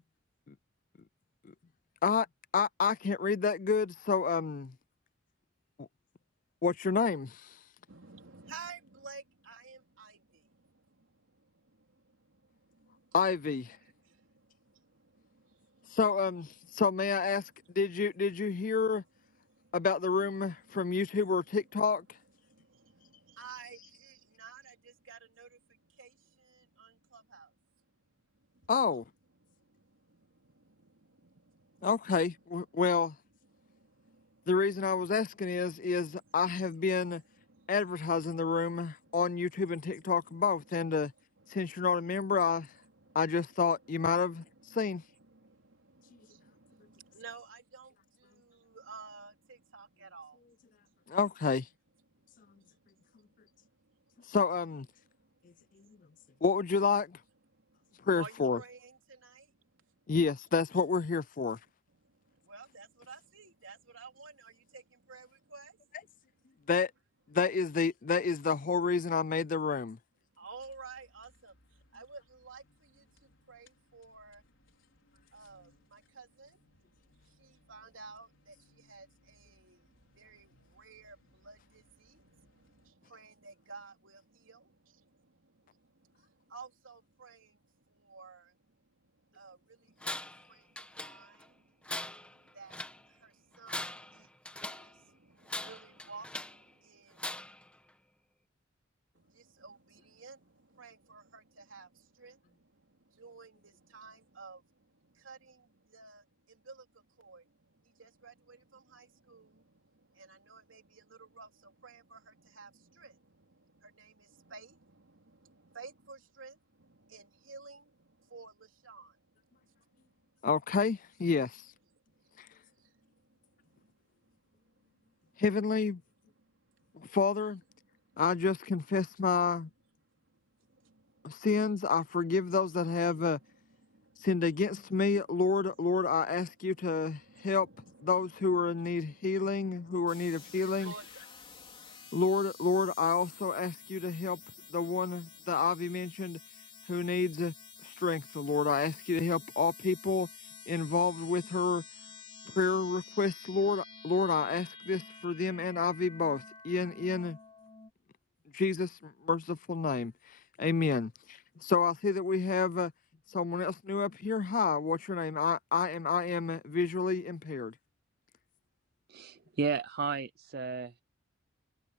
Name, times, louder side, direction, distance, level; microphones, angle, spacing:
voice 1, 2.5-4.7 6.6-7.3 13.1-13.8 15.9-16.5 16.8-17.4 17.8-19.0 19.7-22.0 28.7-29.0 31.8-33.1 34.5-37.2 37.7-41.1 41.5-42.7 43.2-44.4 44.7-45.0 51.1-51.6 54.3-54.9 56.4-57.2 58.1-58.6 60.1-61.6 66.7-66.9 67.3-70.0 120.4-121.5 125.4-126.0 127.0-127.6 128.2-129.7 131.2-133.4 134.2-137.7 138.0-140.9 142.1-144.4 144.7-146.4 146.9-147.5 147.8-150.3 150.7-151.8 152.5-157.4 158.5-160.1 160.6-161.1 161.6-162.9 163.3-167.7, left 5 dB, 45° left, 0.4 m, -29 dB
voice 2, 7.9-13.2 13.7-16.0 16.6-16.8 17.4-17.8 18.6-18.9 19.2-19.8 20.4-22.1 22.4-27.6 28.5-28.7 29.4-32.1 32.7-32.8 33.4-34.8 35.2-41.1 41.4-51.1 52.1-54.4 55.0-56.5 57.5-60.1 61.9-66.4 70.4-74.4 75.3-94.3 94.6-97.3 99.1-120.5 121.9-123.9 124.2-125.4 126.4-127.1 127.8-128.2 130.2-131.5 133.1-134.3 134.8-136.6 136.8-142.3 143.2-145.5, right 4 dB, 90° right, 3.6 m, -55 dB
sound 1, 70.4-82.9, left 2 dB, 90° left, 4.5 m, -68 dB
Tools, 90.0-90.5 90.8-91.5 91.8-93.0 93.5-94.9 95.5-96.6 97.2-97.7, left 2 dB, 5° left, 1.7 m, -41 dB
sound 2, 140.1-157.9, left 6 dB, 25° left, 3.8 m, -51 dB
voice 3, 169.1-171.0, right 5 dB, 50° right, 0.5 m, -33 dB
head